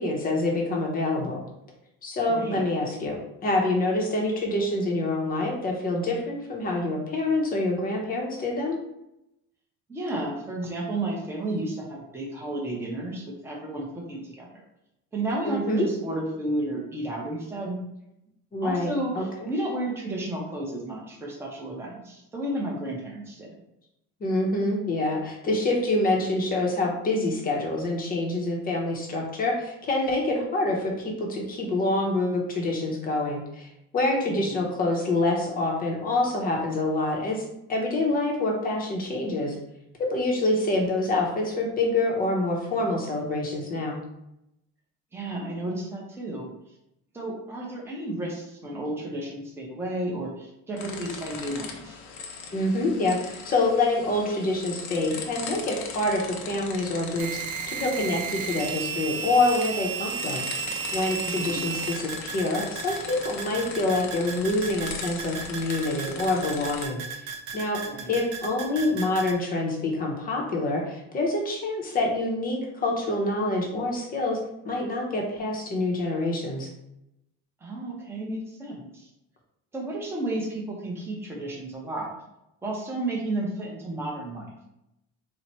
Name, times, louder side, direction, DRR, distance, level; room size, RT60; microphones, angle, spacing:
voice 1, 0.0-1.4 2.0-3.2 3.4-8.8 15.5-15.9 18.5-18.9 19.1-19.2 24.2-33.7 33.9-39.5 40.1-44.0 52.5-60.4 60.9-67.0 67.5-67.8 68.1-74.4 74.6-76.7, left 2 dB, 30° left, -1 dB, 0.7 m, -26 dB
voice 2, 2.3-2.7 9.9-14.6 15.1-17.8 18.6-23.6 34.3-34.6 45.1-46.5 47.1-52.0 61.2-61.6 67.9-68.2 77.6-79.1 79.7-82.2 82.6-84.5, right 1 dB, 10° right, -3 dB, 0.6 m, -32 dB
sound 1, 50.8-66.9, left 5 dB, 80° left, 0.8 m, -39 dB
sound 2, 57.2-69.3, right 7 dB, 80° right, 0.6 m, -34 dB
4.2 x 2.1 x 4.2 m, 0.85 s
cardioid pair, 175°, 31 cm